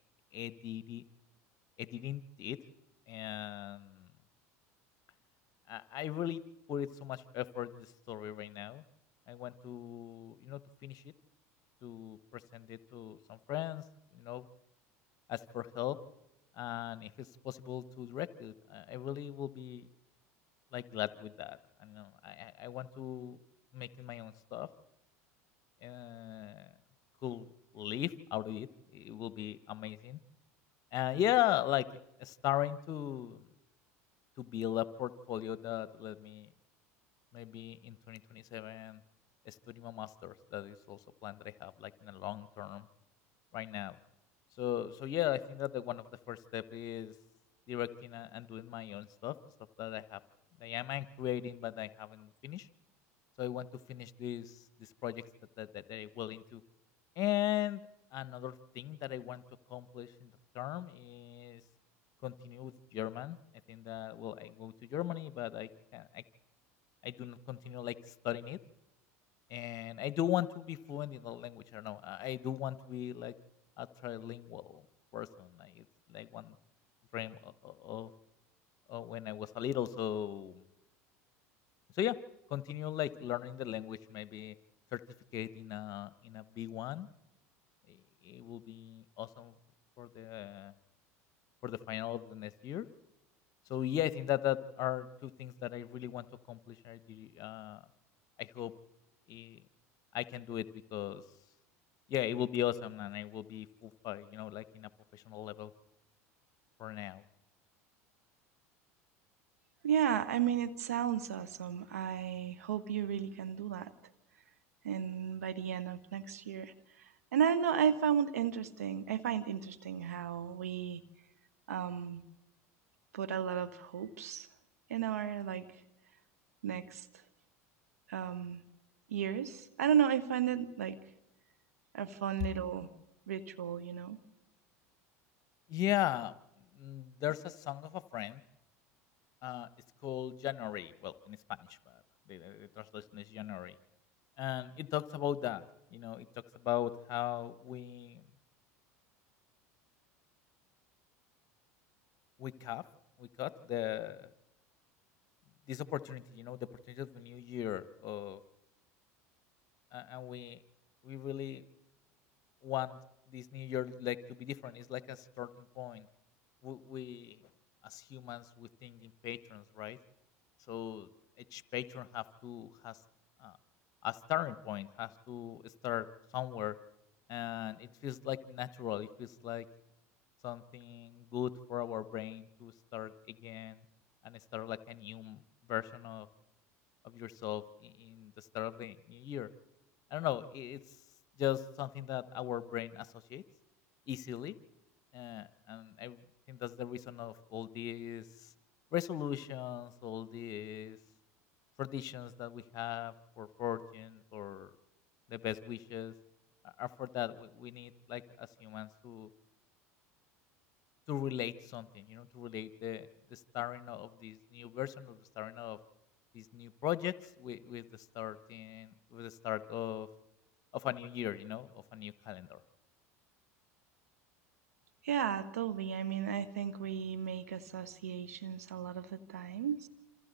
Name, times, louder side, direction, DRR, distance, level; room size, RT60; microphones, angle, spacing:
voice 1, 0.3-1.0 1.8-2.6 3.1-4.1 5.7-6.4 6.7-8.8 9.3-11.1 11.8-13.8 14.1-14.4 15.3-16.0 16.6-19.9 20.7-23.4 23.7-24.7 25.8-26.7 27.2-27.5 27.7-28.7 28.9-30.2 30.9-31.9 32.2-33.4 34.4-36.5 37.3-39.0 39.4-42.9 43.5-43.9 44.6-47.1 47.7-49.3 49.8-50.2 50.6-52.7 53.4-55.2 55.6-56.6 57.2-57.8 58.1-59.4 59.7-61.6 62.2-63.4 63.7-66.2 67.0-68.6 69.5-73.3 73.8-74.8 75.1-76.6 77.1-78.1 78.9-80.6 81.9-82.2 82.5-84.5 84.9-85.0 85.3-87.1 87.9-88.0 88.2-89.5 90.0-90.7 91.6-92.9 93.7-97.8 98.4-98.7 99.3-99.6 100.1-101.2 102.1-105.7 106.8-107.2 135.7-136.3 136.7-138.4 139.4-139.7 140.0-142.0 142.3-143.7 144.4-145.6 145.9-146.3 146.5-148.2 152.4-152.8 153.2-154.3 155.7-158.4 159.9-160.6 161.0-161.6 162.6-163.0 163.3-166.1 166.6-167.4 167.8-170.0 170.7-171.1 171.5-173.0 173.4-173.5 174.0-176.1 176.3-176.8 177.3-179.7 180.4-183.8 184.2-185.4 185.7-186.3 187.0-189.5 190.1-190.8 191.4-193.4 194.1-194.5 195.1-196.2 196.5-198.5 198.9-201.0 201.8-204.7 205.3-206.1 206.6-209.3 211.1-215.8 216.3-220.1 220.7-222.6, left 12 dB, 50° left, 16 dB, 1.0 m, -39 dB
voice 2, 109.8-113.9 114.8-116.7 117.3-121.0 121.7-122.2 123.1-124.5 124.9-125.6 126.6-127.0 128.1-128.6 129.1-131.0 131.9-132.9 133.3-134.2 225.0-229.9, right 8 dB, 80° right, 13 dB, 1.3 m, -34 dB
27.5 x 26.5 x 4.1 m, 0.91 s
hypercardioid pair, 80°, 8 cm